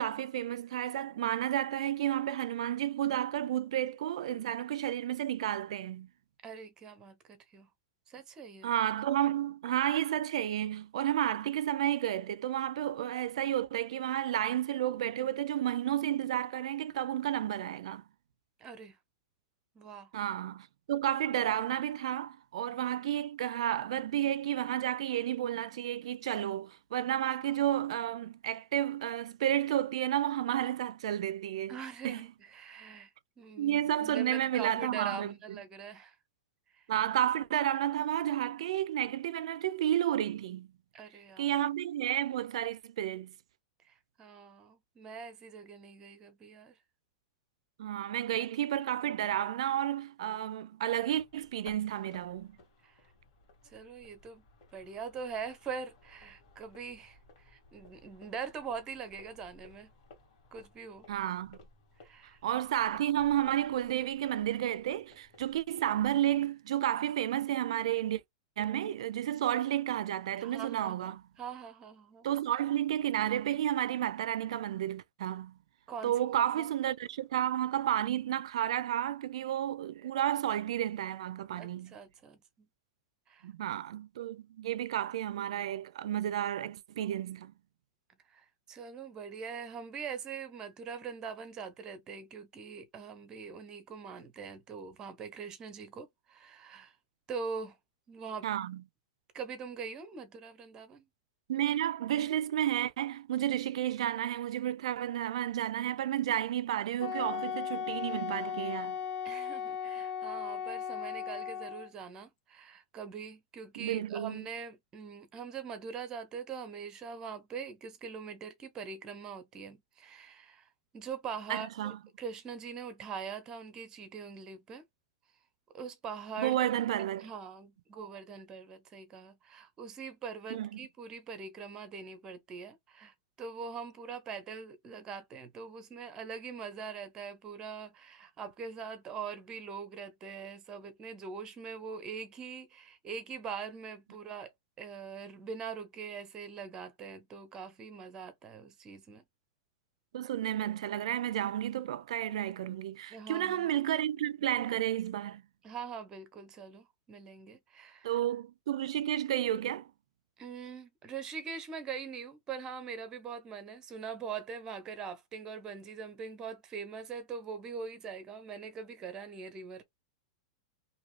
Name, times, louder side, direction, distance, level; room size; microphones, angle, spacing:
voice 1, 0.0-6.1 8.6-18.0 20.1-31.8 32.0-32.3 33.6-35.3 36.9-40.7 41.4-43.3 47.8-52.6 61.1-61.6 62.4-68.2 68.6-71.2 72.2-75.6 76.0-81.9 83.4-87.5 98.4-98.8 101.5-109.0 113.8-114.5 121.5-122.0 126.4-127.3 130.5-130.8 150.1-155.4 158.0-159.9, right 11 dB, 80° right, 0.3 m, -31 dB
voice 2, 6.4-7.7 8.1-8.7 18.6-19.0 19.7-20.1 22.7-23.0 31.7-33.1 33.4-36.2 36.7-36.9 40.9-41.5 43.8-46.8 52.8-53.1 53.6-54.4 54.7-59.9 60.5-61.1 62.0-62.4 70.4-72.3 75.9-76.7 81.5-82.7 83.3-83.5 88.3-97.0 97.3-97.8 98.1-98.5 99.3-101.1 109.2-124.8 125.7-126.6 127.2-144.5 144.8-149.2 153.1-153.7 155.6-158.2 160.4-169.8, right 6 dB, 25° right, 0.7 m, -43 dB
sound 1, 50.9-66.5, left 2 dB, 60° left, 1.7 m, -60 dB
Wind instrument woodwind instrument, 107.0-111.9, left 8 dB, 35° left, 0.5 m, -37 dB
2.7 x 2.3 x 3.1 m
supercardioid pair, 155°, 3 cm